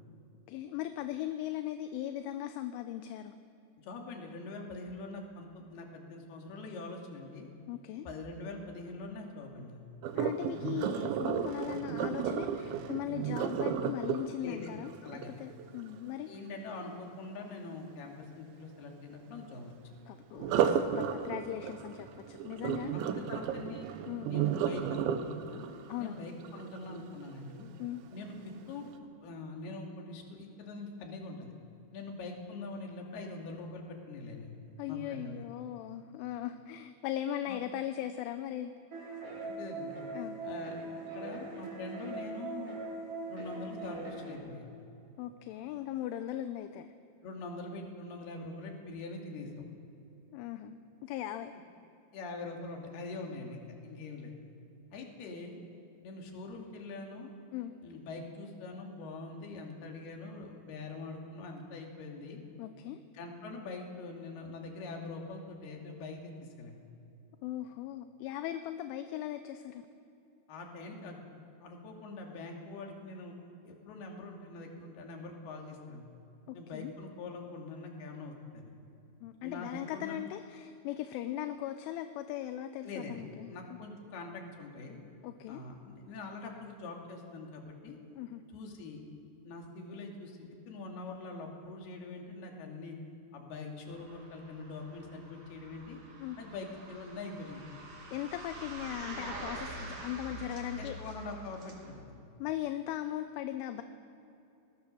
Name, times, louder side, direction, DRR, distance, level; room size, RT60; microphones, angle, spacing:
voice 1, 0.5-3.4 7.7-8.1 10.2-16.3 20.1-22.9 24.1-24.3 25.9-26.3 27.8-28.0 34.8-38.7 40.1-40.4 45.2-46.9 50.3-50.8 51.0-51.5 57.5-57.8 62.6-63.0 67.4-69.8 76.5-76.9 79.2-83.5 85.2-85.6 88.2-88.4 96.2-96.4 98.1-101.0 102.4-103.8, left 12 dB, 80° left, 9 dB, 3.1 m, -38 dB
voice 2, 3.8-7.5 8.0-9.8 14.4-14.8 15.0-15.4 16.3-20.0 22.9-23.9 24.3-25.6 26.0-27.7 28.1-31.5 31.9-34.5 34.9-35.5 37.5-37.6 39.6-40.0 40.4-40.8 41.1-42.8 43.3-44.7 47.2-49.5 52.1-54.3 54.9-55.6 56.0-57.3 57.8-62.4 63.1-66.3 66.6-66.8 70.5-71.2 71.6-73.3 73.6-76.1 76.5-78.7 79.4-80.2 82.8-83.2 83.5-85.0 85.5-88.0 88.5-89.0 89.4-93.0 93.3-96.0 96.4-97.6 100.8-102.2, left 3 dB, 55° left, 1 dB, 4.2 m, -43 dB
Sink (filling or washing), 10.0-16.0 20.4-27.4 27.9-28.2 28.7-28.8, right 8 dB, 75° right, 3.2 m, -33 dB
sound 1, 38.9-44.4, right 2 dB, 30° right, 5.3 m, -41 dB
sound 2, 93.9-101.9, right 2 dB, 45° right, 3.8 m, -46 dB
27.0 x 19.5 x 6.8 m, 2.8 s
omnidirectional pair, 5.8 m